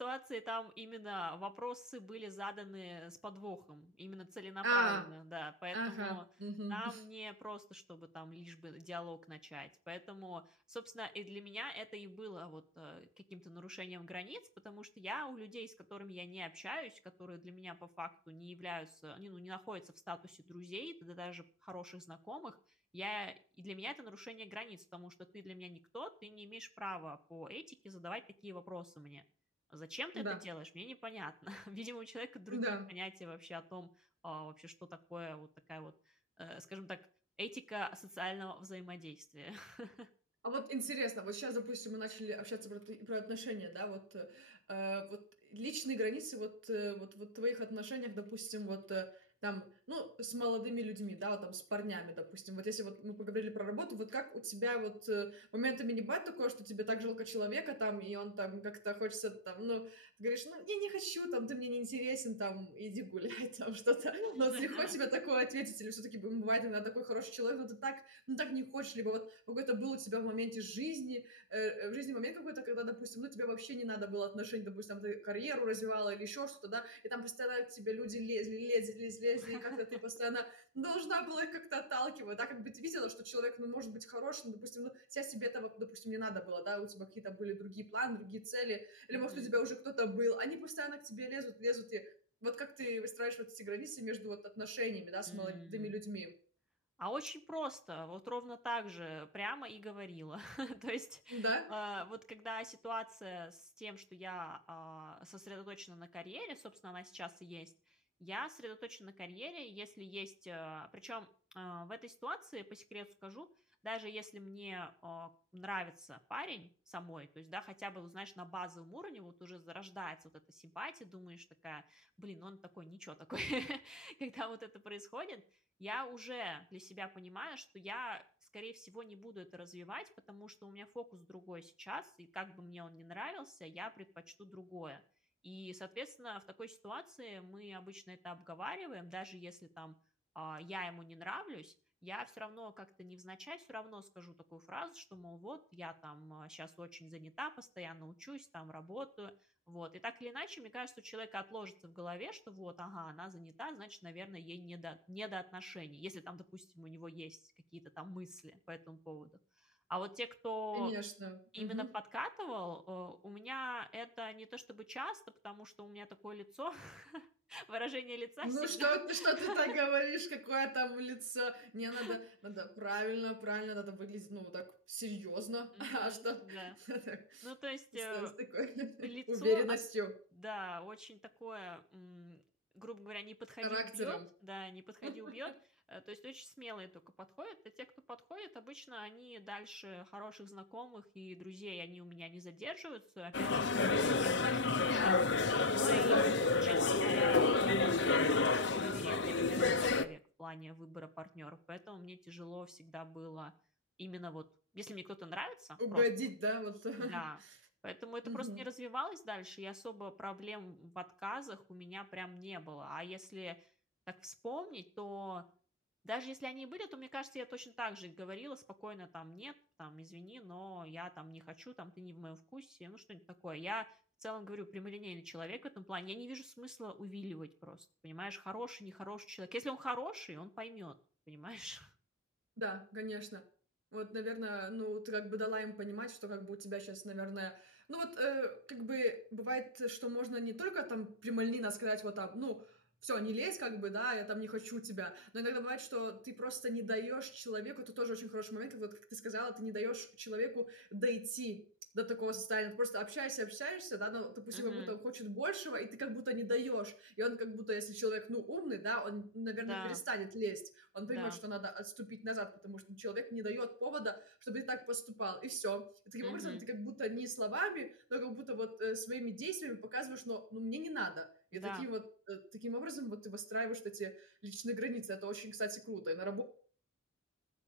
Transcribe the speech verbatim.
ситуации там именно вопросы были заданы с подвохом, именно А, целенаправленно, да. Поэтому ага, мгм. там не просто, чтобы там лишь бы диалог начать. Поэтому, собственно, и для меня это и было вот, э, каким-то нарушением границ, потому что я у людей, с которыми я не общаюсь, которые для меня по факту не являются, они, ну, не находятся в статусе друзей, да даже хороших знакомых, я и для меня это нарушение границ, потому что ты для меня никто, ты не имеешь права по этике задавать такие вопросы мне. Зачем ты это Да, делаешь, мне непонятно. Видимо, у человека другие да. понятия вообще о том, а, вообще, что такое вот такая вот, э, скажем так, этика социального взаимодействия. А вот интересно, вот сейчас, допустим, мы начали общаться про ты про отношения, да, вот, э, э, вот личные границы вот, э, вот вот в твоих отношениях, допустим, вот, э, там, ну, с молодыми людьми, да, вот там с парнями, допустим. Вот если вот мы поговорили про работу, вот как у тебя вот, э, моментами не бывает такое, что тебе так жалко человека там, и он там как-то хочется там, ну, ты говоришь: "Ну, я не хочу, там, ты мне не интересен, там, иди гуляй", там что-то. Но вот легко тебе такое ответить или всё-таки бывает иногда такой хороший человек, но ты так, ну, так не хочешь, либо вот какой-то был у тебя в моменте жизни, э, э, в жизни момент какой-то, когда, допустим, ну, тебе вообще не надо было отношений, допустим, там, ты карьеру развивала или еще что-то, да, и там постоянно к тебе люди лезли, лезли, лезли, лезли, и как-то ты постоянно должна была их как-то отталкивать, да, как бы ты видела, что человек, ну, может быть хороший, но, допустим, ну, сейчас тебе этого, допустим, не надо было, да, у тебя какие-то были другие планы, другие цели, или, может, у Мгм. тебя уже кто-то был, они постоянно к тебе лезут, лезут, и вот как ты выстраиваешь вот эти границы между вот отношениями, да, с молодыми М. людьми? А очень просто, вот ровно так же прямо и говорила. То есть, Да? а, вот когда ситуация с тем, что я, а, сосредоточена на карьере, собственно, она сейчас и есть, я сосредоточена на карьере, если есть, а, причем, а, в этой ситуации, по секрету скажу, даже если мне, а, нравится парень самой, то есть, да, хотя бы, вот знаешь, на базовом уровне вот уже зарождается вот эта симпатия, думаешь такая: "Блин, он такой, ничего такой". Когда вот это происходит, я уже для себя понимаю, что я, скорее всего, не буду это развивать, потому что у меня фокус другой сейчас, и как бы мне он ни нравился, я предпочту другое. И, соответственно, в такой ситуации мы обычно это обговариваем, даже если там а, я ему не нравлюсь, я все равно как-то невзначай все равно скажу такую фразу, что, мол, вот я там сейчас очень занята, постоянно учусь, там работаю, вот. И так или иначе, мне кажется, у человека отложится в голове, что вот, ага, она занята, значит, наверное, ей не до, не до отношений, если там, допустим, у него есть какие-то там мысли по этому поводу. А вот те, кто Конечно. именно Мгм. подкатывал, э, у меня это не то чтобы часто, потому что у меня такое лицо, выражение лица Ну всегда. что ты что ты так говоришь, какое там лицо? Не, надо надо правильно правильно, надо выглядеть, ну, так серьезно. А Мгм, что? да. Ну, то есть, С э, с такой лицо, ос уверенностью, да, очень такое, м, грубо говоря, "не подходи, характером. убьет", да, "не подходи, убьет". Э, то есть очень смелые только подходят, а те, кто подходит, обычно они дальше хороших знакомых и друзей, они у меня не задерживаются. Опять же, ну и, честно говоря, человек в плане выбора партнеров, поэтому мне тяжело всегда было именно вот, если мне кто-то нравится просто, Угодить, да, вот. да, поэтому это просто не Мгм. развивалось дальше, и особо проблем в отказах у меня прям не было. А если так вспомнить, то даже если они и были, то, мне кажется, я точно так же говорила спокойно там: "Нет, там, извини, но я там не хочу, там, ты не в моем вкусе", ну, что-нибудь такое. Я в целом, говорю, прямолинейный человек в этом плане. Я не вижу смысла увиливать просто, понимаешь? Хороший, нехороший человек. Если он хороший, он поймет, понимаешь? Да, конечно. Вот, наверное, ну, ты как бы дала им понимать, что как бы у тебя сейчас, наверное, ну вот, э, как бы бывает, что можно не только там прямолинейно сказать вот там, ну, все, не лезь, как бы, да, я там не хочу тебя. Но иногда бывает, что ты просто не даешь человеку, это тоже очень хороший момент, как вот, как ты сказала, ты не даешь человеку дойти до такого состояния. Ты просто общаешься, общаешься, да, но, допустим, как будто Мгм. он хочет большего, и ты как будто не даешь. И он как будто, если человек, ну, умный, да, он, наверное, Да, перестанет лезть. Он поймет, да. что надо отступить назад, потому что человек не дает повода, чтобы ты так поступал, и все. И таким образом Мгм. ты как будто не словами, но как будто вот э, своими действиями показываешь, что ну, мне не надо. И Да. таким вот, э, таким образом вот ты выстраиваешь вот эти личные границы. Это очень, кстати, круто. И на работе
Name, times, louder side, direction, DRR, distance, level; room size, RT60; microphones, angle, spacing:
voice 1, 0.0-6.2 6.7-10.4 10.7-22.6 22.9-29.2 29.7-33.9 34.2-34.7 35.1-35.9 36.4-37.0 37.4-40.1 64.4-64.9 79.4-80.0 89.1-89.5 95.3-95.9 97.0-107.7 108.2-111.3 111.5-113.5 113.8-120.2 120.5-125.4 125.8-128.2 128.5-134.1 134.4-135.0 135.4-139.9 140.3-141.7 142.0-149.3 149.7-157.4 157.7-159.3 159.6-160.9 161.5-169.6 171.9-172.2 175.7-176.8 177.4-178.3 179.0-179.6 180.4-182.4 182.7-185.5 185.9-186.9 187.4-195.1 195.7-203.5 204.0-204.5 204.7-206.0 207.0-207.4 207.8-213.7 214.1-215.4 216.0-219.5 219.8-230.9 231.3-231.9 254.5-254.9 259.6-260.0 261.1-261.4 266.2-266.6 271.5-271.9, equal, 5° right, 8 dB, 1.1 m, -46 dB
voice 2, 4.6-5.1 5.7-7.0 30.2-30.4 32.5-32.9 40.4-45.2 45.5-49.1 49.4-92.1 92.4-96.3 101.3-101.7 160.7-161.9 168.4-177.5 178.1-180.1 183.6-184.3 185.0-185.5 196.1-196.3 205.8-207.2 208.2-208.6 232.6-233.4 233.9-242.7 243.0-251.7 251.9-272.0 272.3-276.4, equal, 70° right, 7 dB, 2.1 m, -38 dB
sound 1, 193.3-200.0, left 3 dB, 60° left, 0.9 m, -30 dB
15.0 x 6.8 x 7.5 m, 0.43 s
head